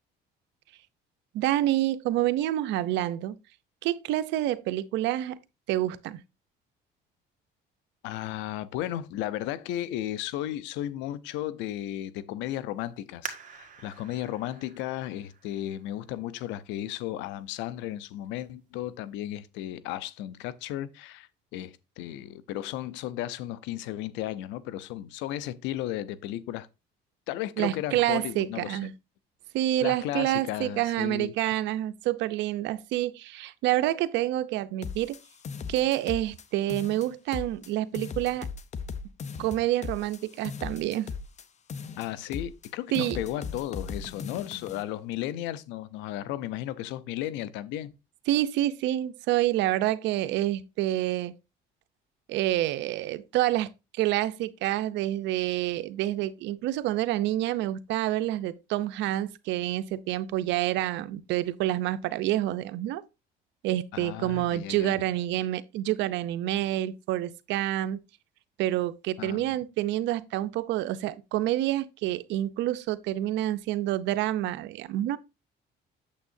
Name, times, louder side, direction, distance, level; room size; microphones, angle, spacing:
voice 1, 1.3-3.3 3.8-5.4 5.7-6.2 27.6-28.9 29.5-35.2 35.7-38.5 39.4-41.1 42.9-43.2 48.3-51.3 52.3-63.0 63.6-68.0 68.6-75.2, right 14 dB, 80° right, 0.7 m, -28 dB
voice 2, 8.0-26.7 27.3-28.9 29.8-31.3 42.0-47.9 63.9-65.0 69.2-69.6, left 13 dB, 85° left, 0.7 m, -34 dB
sound 1, 13.2-16.6 17.2-17.3 17.9-18.3 18.7-18.8, right 6 dB, 45° right, 1.6 m, -45 dB
sound 2, 34.8-36.4 36.7-37.7 37.9-41.4 41.7-42.7 42.9-44.8, left 5 dB, 40° left, 0.7 m, -38 dB
8.5 x 7.2 x 2.7 m
cardioid pair, 100°, 19 cm